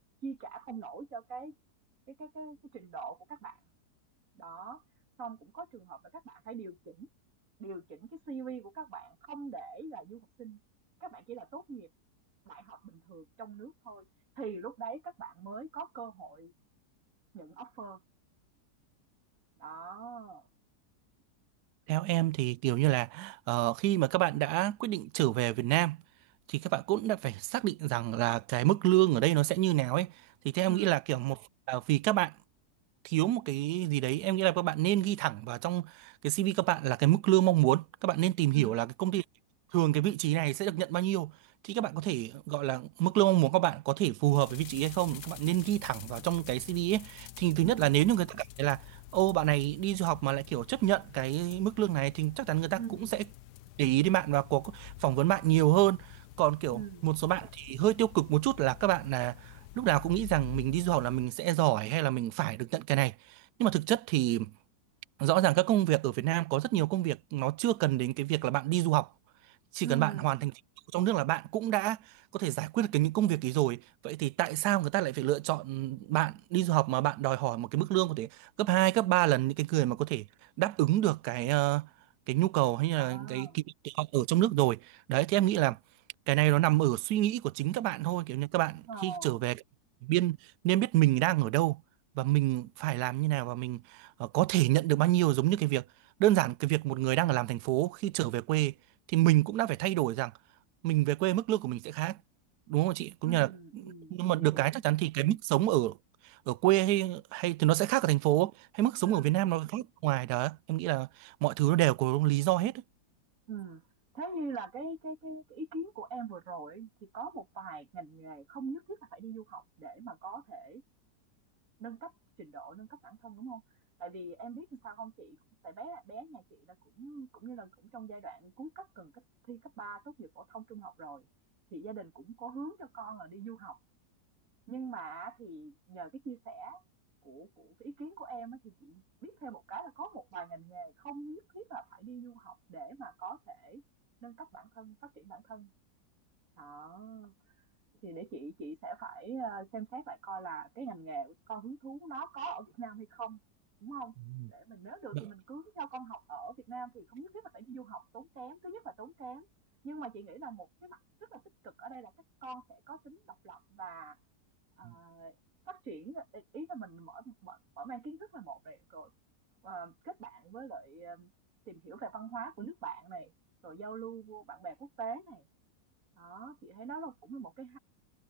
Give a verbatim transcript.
chi trả không nổi cho cái cái cái cái, cái trình độ của các bạn. Đó, xong cũng có trường hợp là các bạn phải điều chỉnh điều chỉnh cái xê vê của các bạn, không để là du học sinh, các bạn chỉ là tốt nghiệp đại học bình thường trong nước thôi, thì lúc đấy các bạn mới có cơ hội nhận offer. Đó. Theo em thì kiểu như là ờ, khi mà các bạn đã quyết định trở về Việt Nam thì các bạn cũng đã phải xác định rằng là cái mức lương ở đây nó sẽ như nào ấy. Thì theo em nghĩ Ừ. là kiểu một là vì các bạn thiếu một cái gì đấy, em nghĩ là các bạn nên ghi thẳng vào trong cái xê vê các bạn là cái mức lương mong muốn. Các bạn nên tìm Ừ. hiểu là cái công ty thường cái vị trí này sẽ được nhận bao nhiêu, thì các bạn có thể gọi là mức lương mong muốn các bạn có thể phù hợp với vị trí hay không, các bạn nên ghi thẳng vào trong cái xê vê ấy. Thì thứ nhất là nếu như người ta cảm thấy là ô bạn này đi du học mà lại kiểu chấp nhận cái mức lương này thì chắc chắn người ta Ừ. cũng sẽ để ý đến bạn và có phỏng vấn bạn nhiều hơn. Còn kiểu Ừ. một số bạn thì hơi tiêu cực một chút là các bạn là lúc nào cũng nghĩ rằng mình đi du học là mình sẽ giỏi hay là mình phải được nhận cái này, nhưng mà thực chất thì rõ ràng các công việc ở Việt Nam có rất nhiều công việc nó chưa cần đến cái việc là bạn đi du học, chỉ cần bạn Ừ. hoàn thành trình độ trong nước là bạn cũng đã có thể giải quyết được cái những công việc ấy rồi. Vậy thì tại sao người ta lại phải lựa chọn bạn đi du học mà bạn đòi hỏi một cái mức lương có thể gấp hai gấp ba lần những cái người mà có thể đáp ứng được cái ờ, cái nhu cầu hay là cái Đó. kỳ vọng của họ ở trong nước rồi. Đấy thì em nghĩ là cái này nó nằm ở suy nghĩ của chính các bạn thôi, kiểu như các bạn Ờ. khi trở về biên nên biết mình đang ở đâu và mình phải làm như nào và mình ờ, có thể nhận được bao nhiêu. Giống như cái việc đơn giản, cái việc một người đang ở làm thành phố khi trở về quê thì mình cũng đã phải thay đổi rằng mình về quê mức lương của mình sẽ khác, đúng không chị? Cũng Ừ. như là Ừ. nhưng mà được cái Đúng. chắc chắn thì cái mức sống ở ở quê hay hay thì nó sẽ khác ở thành phố, hay mức sống ở Việt Ừ. Nam nó khác ngoài đó. Em nghĩ là mọi thứ nó đều có lý do hết. Ừ. Thế như là cái cái cái cái ý kiến của em vừa rồi ấy, thì có một vài ngành nghề không nhất thiết là phải đi du học để mà có thể nâng cấp trình độ, nâng cấp bản thân, đúng không? Tại vì em biết làm sao không chị, tại bé bé nhà chị là cũng cũng như là cũng trong giai đoạn cuối cấp, cần cấp thi cấp ba tốt nghiệp phổ thông trung học rồi, thì gia đình cũng có hướng cho con là đi du học. Nhưng mà thì nhờ cái chia sẻ của của cái ý kiến của em á, thì chị biết thêm một cái là có một vài ngành nghề không nhất thiết là phải đi du học để mà có thể nâng cấp bản thân, phát triển bản thân. Đó, thì để chị chị sẽ phải ờ, xem xét lại coi là cái ngành nghề của con hứng thú nó có ở Việt Nam hay không, đúng không? Để mình nếu được thì mình cứ cho con học ở Việt Nam, thì không nhất thiết là phải đi du học tốn kém. Thứ nhất là tốn kém, nhưng mà chị nghĩ là một cái mặt rất là tích cực ở đây là các con sẽ có tính độc lập và à, phát triển. Ý là mình mở mở, mở mang kiến thức là một về rồi à, kết bạn với lại à, tìm hiểu về văn hóa của nước bạn này, rồi giao lưu với bạn bè quốc tế này. Đó, chị thấy nó là cũng là một cái hay.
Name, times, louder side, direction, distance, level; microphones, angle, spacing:
voice 1, 0.2-1.5 2.1-3.6 4.4-4.8 5.2-7.1 7.6-10.6 11.0-11.9 12.5-14.1 14.4-16.5 17.3-18.0 19.6-20.5 30.7-31.0 38.5-38.8 47.6-47.9 52.8-53.1 56.7-57.1 69.8-70.3 82.9-83.6 88.9-89.4 103.2-104.8 109.1-109.3 113.5-113.8 114.1-120.8 121.8-122.1 122.4-123.6 124.0-125.4 125.6-129.2 129.5-131.2 131.7-133.8 134.7-136.8 137.2-143.8 144.2-145.7 146.6-147.3 148.0-153.4 153.8-154.1 154.5-159.5 159.8-162.1 162.4-164.2 164.8-165.4 165.7-169.1 169.6-171.3 171.7-173.3 173.6-175.5 176.2-177.8, right 5 dB, 50° right, 2.3 m, -43 dB
voice 2, 21.9-26.0 26.5-30.1 30.4-31.4 31.7-32.3 33.0-39.2 39.7-41.3 41.6-53.3 53.8-64.5 65.2-69.1 69.7-70.5 70.9-72.0 72.3-80.2 80.6-81.9 82.3-85.8 86.3-89.5 90.0-90.4 90.6-91.8 92.2-95.8 96.2-98.7 99.1-100.3 100.8-102.2 102.7-103.8 104.1-106.0 106.2-112.7 164.8-164.9, right 16 dB, 75° right, 1.0 m, -28 dB
sound 1, 44.2-61.2, left 14 dB, 75° left, 1.2 m, -48 dB
omnidirectional pair, 1.8 m